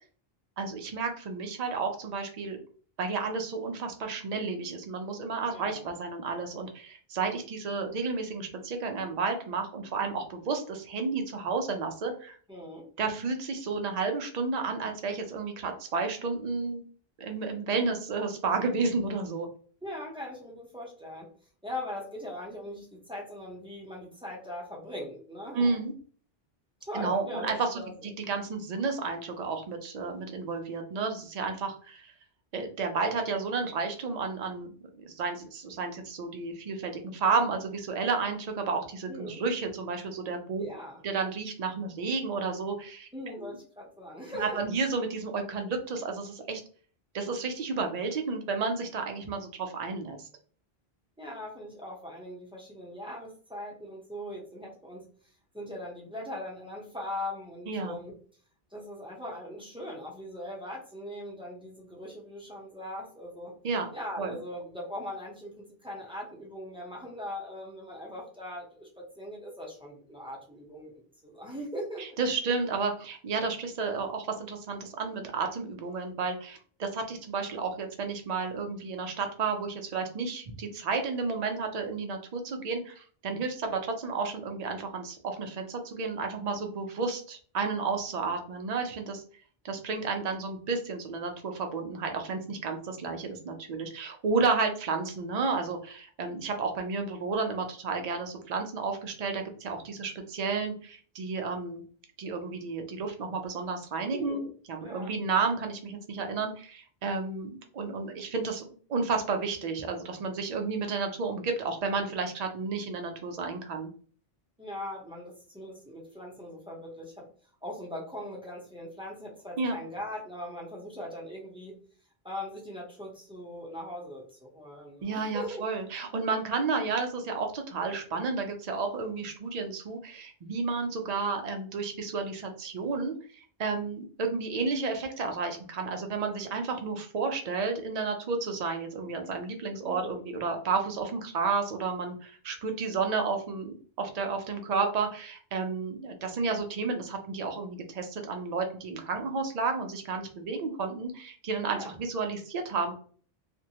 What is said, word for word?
Also, ich merke für mich halt auch zum Beispiel, weil ja alles so unfassbar schnelllebig ist und man muss immer erreichbar sein und alles. Und seit ich diese regelmäßigen Spaziergänge im Wald mache und vor allem auch bewusst das Handy zu Hause lasse, Mhm. da fühlt sich so 'ne halbe Stunde an, als wäre ich jetzt irgendwie grad zwei Stunden im im Wellness äh, Spa gewesen oder so. Ja, kann ich mir gut vorstellen. Ja, weil es geht ja eigentlich auch nicht die Zeit, sondern wie man die Zeit da verbringt, ne? Mhm. Toll, Genau, und ja, einfach das so die das die die ganzen Sinneseindrücke auch mit äh, mit involviert, ne? Das ist ja einfach äh, der Wald hat ja so 'nen Reichtum an an seien's jetzt seien's jetzt so die vielfältigen Farben, also visuelle Eindrücke, aber auch diese Mhm. Gerüche, zum Beispiel so der Boden, Ja. der dann riecht nach 'm Regen oder so. Mhm, wollte ich grad sagen. Grad dann hier so mit diesem Eukalyptus, also, es ist echt das ist richtig überwältigend, wenn man sich da eigentlich mal so drauf einlässt. Ja, finde ich auch, vor allen Dingen die verschiedenen Jahreszeiten und so. Jetzt im Herbst bei uns sind ja dann die Blätter dann in anderen Farben und, Ja. ähm, das ist einfach alles schön, auch visuell wahrzunehmen, dann diese Gerüche, wie du schon sagst. Also, Ja, ja, voll. also, da braucht man eigentlich im Prinzip keine Atemübungen mehr machen. Da, ähm wenn man einfach da spazieren geht, ist das schon 'ne Atemübung sozusagen. Das stimmt, aber ja, da sprichst du a auch was Interessantes an mit Atemübungen, weil das hatte ich zum Beispiel auch jetzt, wenn ich mal irgendwie in 'ner Stadt war, wo ich jetzt vielleicht nicht die Zeit in dem Moment hatte, in die Natur zu gehen, dann hilft's aber trotzdem auch schon irgendwie einfach ans offene Fenster zu gehen und einfach mal so bewusst ein und auszuatmen, ne? Ich finde, das das bringt einem dann so 'n bisschen zu 'ner Naturverbundenheit, auch wenn's nicht ganz das Gleiche ist natürlich. Oder halt Pflanzen, ne? Also, ähm, ich habe auch bei mir im Büro dann immer total gerne so Pflanzen aufgestellt. Da gibt's ja auch diese speziellen, die ähm, die irgendwie die die Luft noch mal besonders reinigen. Mhm, Die haben irgendwie ja. 'n Namen, kann ich mich jetzt nicht erinnern. Ähm, und und ich finde das unfassbar wichtig, also, dass man sich irgendwie mit der Natur umgibt, auch wenn man vielleicht grad nicht in der Natur sein kann. Ja, man das zumindest mit Pflanzen so verwirklicht. Ich habe auch so 'n Balkon mit ganz vielen Pflanzen. Ich habe zwar jetzt Ja. keinen Garten, aber man versucht halt dann irgendwie, ähm, sich die Natur zu nach Hause zu holen, ne? Ja, ja, voll. Und man kann da ja, das ist ja auch total spannend, da gibt's ja auch irgendwie Studien zu, wie man sogar, ähm, durch Visualisation, ähm, irgendwie ähnliche Effekte erreichen kann. Also, wenn man sich einfach nur vorstellt, in der Natur zu sein, jetzt irgendwie an seinem Lieblingsort Mhm. irgendwie oder barfuß aufm Gras oder man spürt die Sonne aufm auf der auf dem Körper. Ähm, das sind ja so Themen, das hatten die auch irgendwie getestet an Leuten, die im Krankenhaus lagen und sich gar nicht bewegen konnten, die dann einfach Ja. visualisiert haben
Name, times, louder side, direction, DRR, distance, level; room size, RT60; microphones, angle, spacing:
voice 1, 0.6-2.6 3.0-12.4 13.0-16.8 17.2-19.5 25.5-25.9 26.9-32.1 32.5-40.6 41.0-43.1 43.4-43.6 44.4-46.6 47.1-50.3 57.7-58.0 63.6-63.9 64.2-64.4 72.2-89.2 89.6-101.8 102.2-104.4 104.7-113.9 119.6-119.8 125.0-152.9, right 4 dB, 50° right, 4 dB, 0.6 m, -32 dB
voice 2, 5.5-5.9 12.5-12.9 19.8-21.3 21.6-25.8 26.8-28.1 39.1-39.4 40.6-41.0 43.1-44.7 51.2-55.1 55.5-58.1 58.7-63.5 63.9-72.0 104.1-104.5 104.8-105.1 114.6-117.3 117.6-121.8 122.2-125.6 139.8-140.2 151.6-151.9, left 1 dB, 5° right, -4 dB, 0.6 m, -40 dB
2.5 x 2.1 x 2.8 m, 0.43 s
omnidirectional pair, 1.0 m